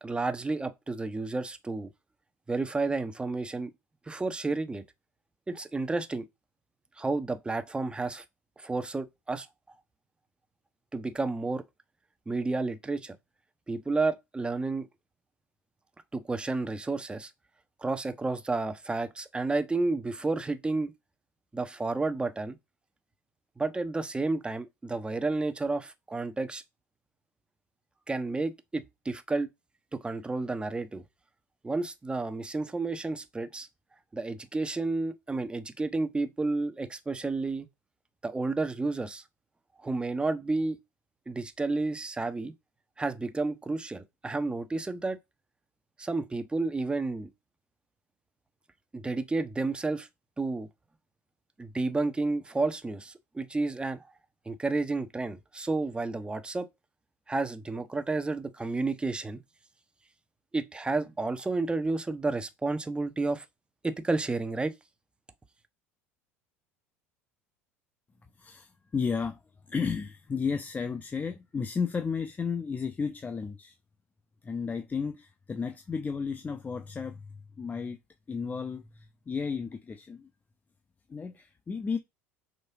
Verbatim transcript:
largely up to the users to verify the information before sharing it. It's interesting how the platform has forced us to become more media literature. People are learning to question resources, cross across the facts, and I think before hitting the forward button. But at the same time, the viral nature of context can make it difficult to control the narrative. Once the misinformation spreads, the education, I mean, educating people, especially the older users who may not be digitally savvy, has become crucial. I have noticed that some people even dedicate themselves to debunking false news, which is an encouraging trend. So, while the WhatsApp has democratized the communication, it has also introduced the responsibility of ethical sharing, right? Yeah, yes, I would say misinformation is a huge challenge, and I think the next big evolution of WhatsApp might involve A I integration. Right? We we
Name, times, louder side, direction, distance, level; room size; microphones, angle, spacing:
voice 1, 0.0-1.9 2.5-3.7 4.1-4.8 5.5-6.2 7.0-8.2 8.6-9.5 10.9-11.6 12.3-13.2 13.7-14.9 16.1-17.3 17.8-20.9 21.5-22.6 23.6-26.6 28.1-29.5 29.9-31.0 31.6-33.7 34.1-37.7 38.2-39.2 39.8-40.8 41.3-42.5 43.0-45.2 46.0-47.3 48.9-50.1 50.4-50.7 51.6-54.1 54.5-56.7 57.3-59.4 60.5-63.4 63.8-64.7, right 3 dB, 15° right, 1.2 m, -31 dB
voice 2, 68.4-69.4 69.7-73.8 74.4-78.0 78.3-80.3 81.1-82.0, left 5 dB, 20° left, 0.8 m, -33 dB
6.5 x 4.4 x 4.9 m
figure-of-eight pair, 70°, 7 cm